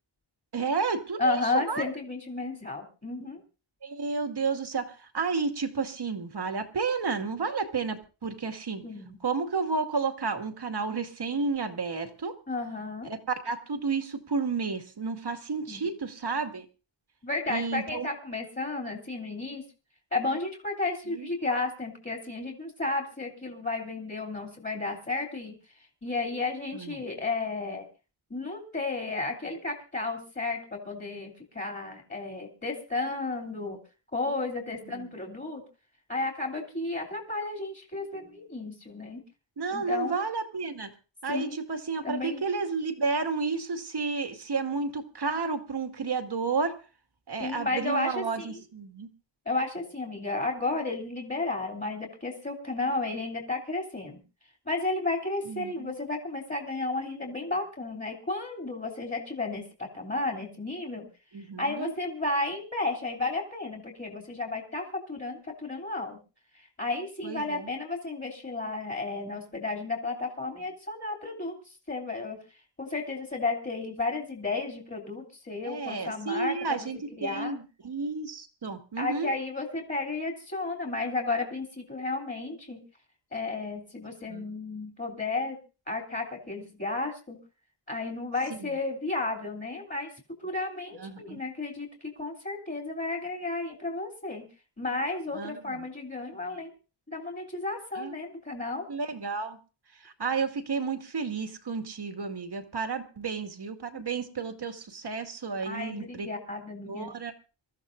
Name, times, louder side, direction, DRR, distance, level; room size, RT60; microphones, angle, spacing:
voice 1, 0.5-1.9 3.8-8.8 9.2-12.4 13.0-16.7 17.5-18.1 21.1-21.3 26.7-27.0 34.9-35.1 39.6-40.9 41.2-46.8 47.3-49.1 55.5-56.0 61.3-61.9 67.2-67.7 75.6-79.3 84.3-84.4 88.5-88.7 91.0-91.4 95.3-95.6 98.0-98.2 98.9-99.6 100.0-106.3 106.9-107.3, right 4 dB, 50° right, 6 dB, 2.2 m, -31 dB
voice 2, 1.2-3.4 8.8-9.2 12.5-13.1 15.7-15.8 17.2-19.6 20.1-25.5 26.0-27.8 28.3-33.8 34.1-35.6 36.1-39.2 39.7-40.2 41.3-41.6 42.0-42.4 47.4-48.6 49.4-54.2 54.6-61.1 61.4-66.2 66.5-76.9 77.2-77.6 79.0-82.8 83.3-85.6 85.9-87.4 87.9-90.1 90.4-94.4 94.8-96.7 97.1-98.8 103.9-104.0 105.6-107.1, left 3 dB, 20° left, 1 dB, 3.2 m, -33 dB
26.5 x 14.0 x 2.6 m, 0.33 s
wide cardioid pair, 110°, 50 cm